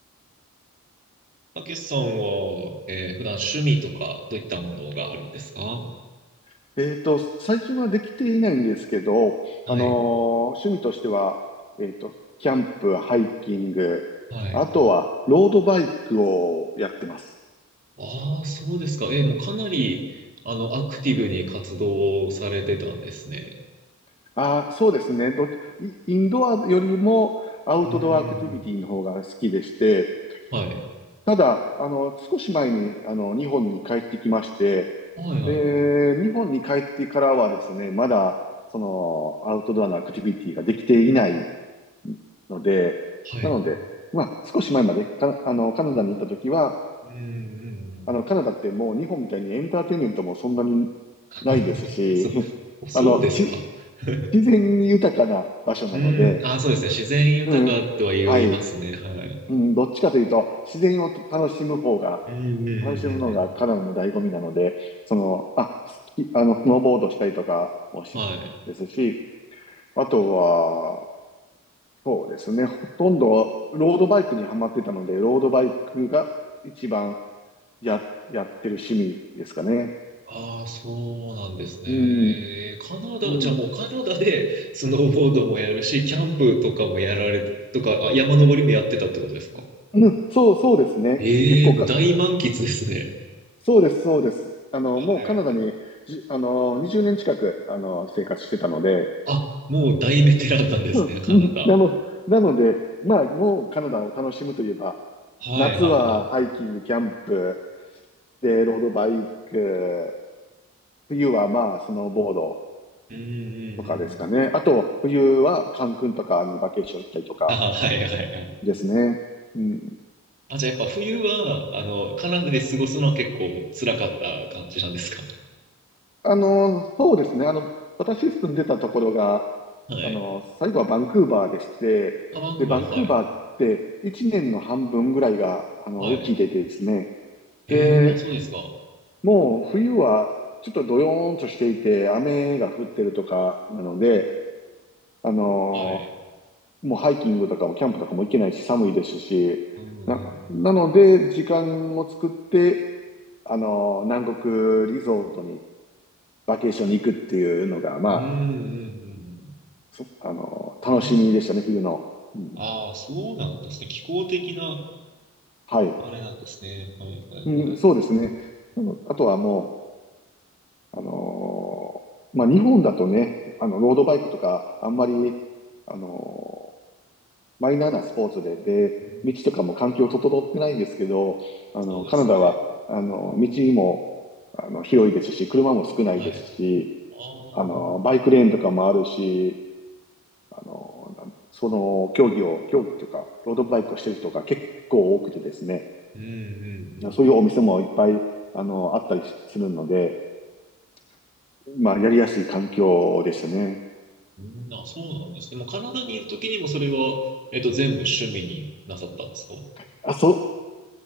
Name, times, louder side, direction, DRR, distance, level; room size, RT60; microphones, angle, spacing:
voice 1, 1.5-5.9 9.7-9.9 14.3-14.6 18.0-20.0 20.4-23.5 27.8-28.6 30.5-30.9 35.2-35.6 43.2-43.5 47.1-48.1 51.3-51.6 52.2-52.3 52.8-53.6 54.0-54.3 55.9-59.4 62.3-63.4 68.1-68.5 80.3-87.5 87.7-89.7 91.2-93.1 95.0-95.5 99.3-99.4 99.7-101.7 105.4-106.2 113.1-114.2 117.5-118.5 120.5-125.2 129.9-130.2 132.3-133.1 136.0-136.2 137.7-138.7 145.7-146.1 149.8-150.4 158.1-159.5 160.8-161.1 162.6-164.8 166.0-167.5 181.9-182.1 186.2-186.4 187.1-187.6 196.1-197.2 204.4-207.2 207.5-209.7, right 2 dB, 40° right, 4 dB, 3.2 m, -25 dB
voice 2, 6.8-11.3 11.8-12.1 12.4-14.0 14.5-17.3 24.4-30.4 31.3-34.9 35.5-38.3 38.7-41.4 42.0-42.2 42.5-42.9 43.4-43.8 44.1-46.7 48.1-50.9 51.4-52.4 52.9-53.5 54.3-56.4 57.5-57.7 58.3-58.6 59.5-62.2 62.8-67.7 67.9-68.2 68.7-69.1 69.5-71.0 72.0-76.2 76.8-77.1 77.8-78.0 78.3-79.9 81.9-82.4 83.2-83.5 89.9-91.2 91.6-91.9 93.6-94.4 94.7-99.1 100.9-101.9 102.3-102.7 103.0-104.9 105.6-107.6 108.4-110.1 111.1-112.5 113.8-117.5 118.6-119.2 119.5-119.9 126.2-127.7 128.0-129.4 130.0-132.1 132.6-133.2 133.6-133.8 134.0-137.0 137.7-138.1 139.2-140.3 140.6-144.2 145.2-146.0 146.8-149.6 150.1-150.2 150.5-152.8 153.5-155.6 156.5-158.3 159.9-162.0 162.3-162.6 165.7-165.9 167.4-168.5 168.8-169.7 170.9-172.0 172.3-173.3 173.6-175.3 175.9-176.6 177.6-178.9 179.2-182.5 182.9-184.0 184.5-186.9 187.5-189.5 190.5-194.6 194.9-195.8 197.0-198.2 198.5-200.1 201.7-203.8 209.8-210.3, left 1 dB, 25° left, 5 dB, 1.3 m, -21 dB
28.0 x 21.0 x 8.7 m, 1.2 s
head